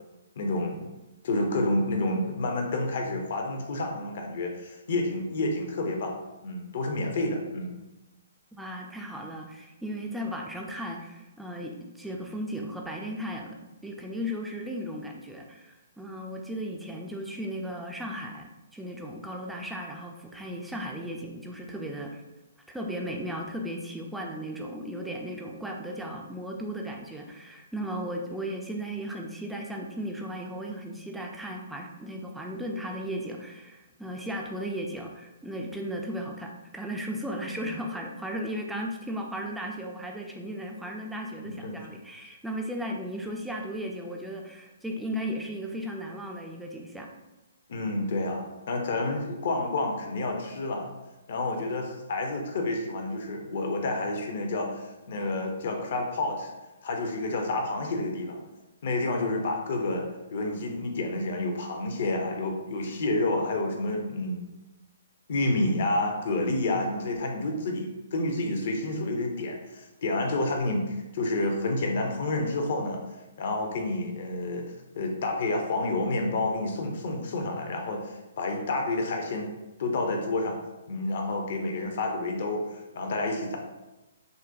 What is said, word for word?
那种就是各种那种慢慢灯开始华灯初上那种感觉，夜景夜景特别棒，嗯，都是免费的，嗯。哇，太好了！因为在晚上看，呃，这个风景和白天看，也肯定就是另一种感觉。嗯，我记得以前就去那个上海，去那种高楼大厦，然后俯瞰上海的夜景，就是特别的、特别美妙、特别奇幻的那种，有点那种怪不得叫魔都的感觉。那么我我也现在也很期待，像听你说完以后，我也很期待看华那个华盛顿它的夜景，呃，西雅图的夜景。那真的特别好看。刚才说错了，说成华华盛顿，因为刚听到华盛顿大学，我还在沉浸在华盛顿大学的想象里。那么现在你一说西雅图夜景，我觉得这个应该也是一个非常难忘的一个景象。嗯，对呀，然后咱们逛了逛，肯定要吃了。然后我觉得孩子特别喜欢的就是我我带孩子去那个叫那个叫 crab pot，它就是一个叫砸螃蟹的一个地方。那个地方就是把各个，比如说你你点的什么，有螃蟹啊，有有蟹肉啊，还有什么嗯玉米呀、蛤蜊呀什么之类，它你就自己根据自己的随心所欲的点，点完之后，它给你就是很简单烹饪之后呢，然后给你呃呃搭配啊黄油面包给你送送送上来，然后把一大堆的海鲜都倒在桌上，嗯，然后给每个人发个围兜，然后大家一起打。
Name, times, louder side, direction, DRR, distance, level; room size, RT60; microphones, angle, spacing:
voice 1, 0.4-0.9 1.2-6.1 6.4-7.8 41.5-41.8 47.7-50.9 51.3-56.5 56.8-58.4 58.8-60.0 60.3-64.4 65.3-73.0 73.4-74.6 75.0-79.5 79.8-80.6 80.9-83.6, left 2 dB, 50° left, 3 dB, 0.5 m, -29 dB
voice 2, 8.5-13.6 13.8-22.2 22.7-47.1, equal, 5° right, 0 dB, 0.3 m, -36 dB
3.8 x 2.1 x 2.5 m, 1.0 s
figure-of-eight pair, 125°, 0 cm